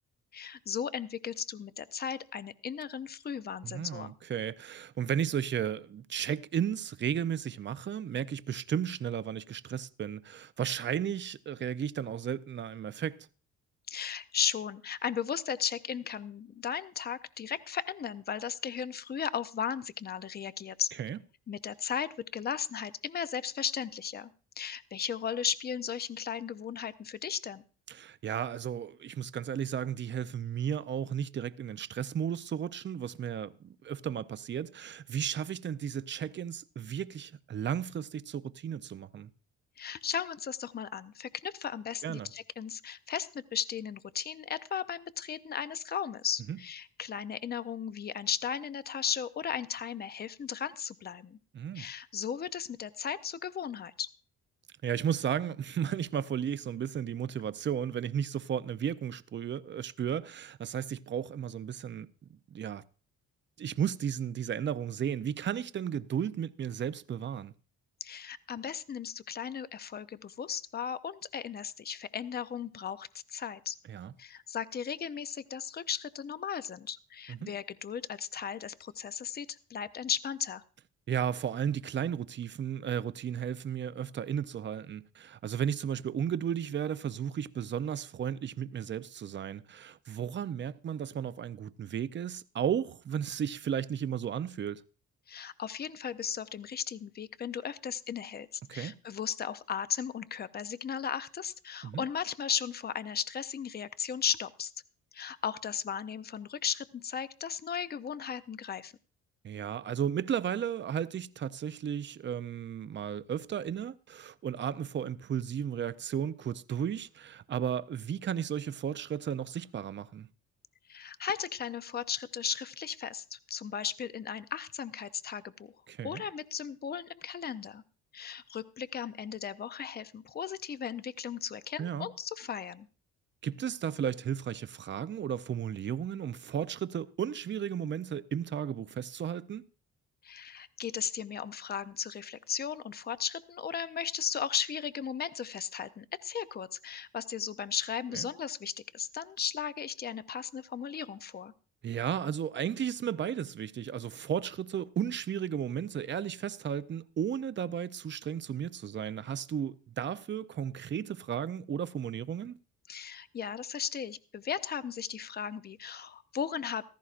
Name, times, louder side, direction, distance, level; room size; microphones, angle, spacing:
voice 1, 0.3-4.1 13.9-20.9 21.5-24.3 24.6-27.6 39.8-51.4 51.7-54.1 68.0-73.8 74.2-80.6 95.3-104.7 105.1-108.9 120.9-125.7 126.0-127.8 128.1-132.9 140.2-151.5 162.9-166.8, left 8 dB, 35° left, 0.6 m, -36 dB
voice 2, 3.6-13.3 21.0-21.2 27.9-39.3 42.0-42.3 46.5-46.6 51.5-51.8 54.8-62.8 63.6-67.5 73.9-74.1 77.3-77.5 81.1-94.8 98.7-98.9 101.8-102.0 109.4-120.3 125.9-126.2 131.8-132.1 133.4-139.6 148.1-148.3 151.8-162.6, right 9 dB, 40° right, 0.5 m, -34 dB
15.5 x 14.0 x 2.5 m
cardioid pair, 90°, 30 cm